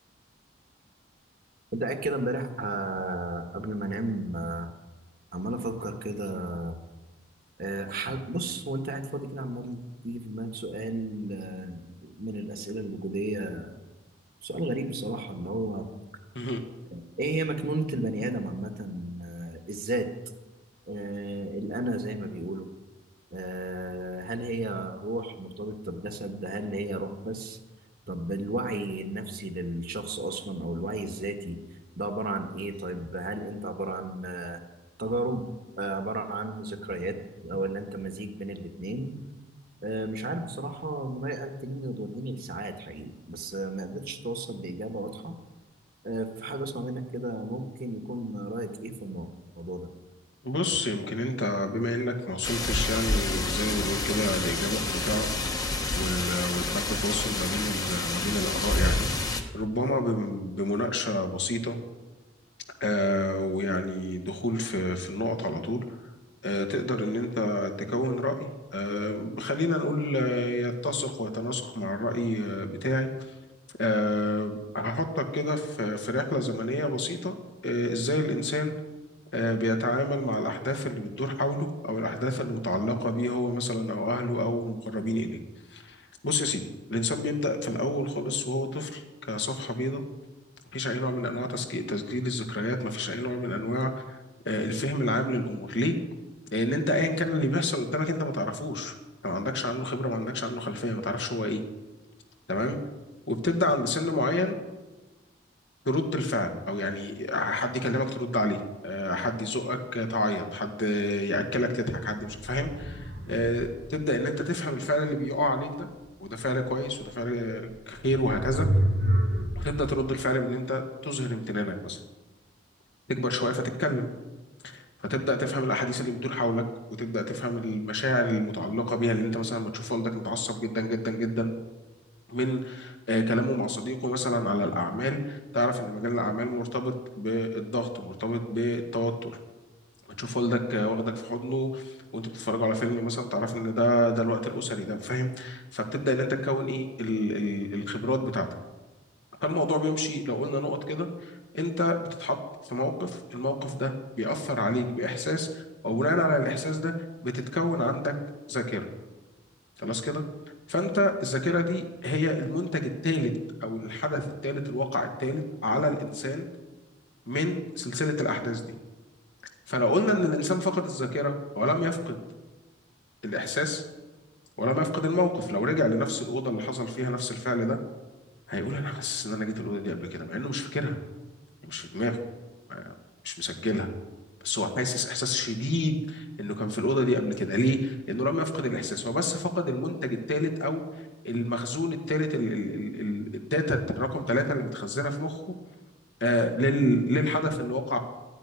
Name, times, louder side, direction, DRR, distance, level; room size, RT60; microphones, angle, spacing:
voice 1, 1.7-4.7 5.3-6.8 7.6-9.8 10.0-13.8 14.4-15.9 16.9-20.1 20.9-22.7 23.3-27.6 28.1-31.6 32.0-34.6 35.0-35.5 35.8-37.2 37.4-39.2 39.8-45.3 46.0-49.3 49.5-49.9 161.5-161.6, right 2 dB, 55° right, 6 dB, 1.5 m, -33 dB
voice 2, 50.4-55.3 55.9-59.1 59.5-61.8 62.8-65.8 66.4-73.1 73.8-77.3 77.6-78.7 79.3-85.4 85.7-86.0 86.2-90.0 90.7-94.2 94.5-96.0 96.5-98.9 99.2-101.6 102.5-102.8 103.3-104.6 105.9-115.9 116.2-118.7 119.6-122.0 123.1-124.1 124.6-126.6 127.0-131.5 132.3-139.3 140.2-148.5 149.4-152.4 152.6-156.9 157.2-158.1 158.5-158.9 159.8-160.2 160.7-163.3 163.6-166.5 167.3-168.6 169.7-172.2 173.2-173.8 174.6-177.8 178.5-181.0 181.6-182.2 182.7-182.9 183.2-183.9 184.4-190.8 191.2-195.4 196.2-198.0, left 1 dB, 75° left, 5 dB, 1.8 m, -28 dB
sound 1, 52.4-59.4, left 2 dB, 20° left, 1.1 m, -29 dB
sound 2, 112.2-113.9 117.0-117.1 118.0-119.9, equal, 80° right, 2.7 m, -28 dB
13.0 x 9.2 x 9.7 m, 1.1 s
head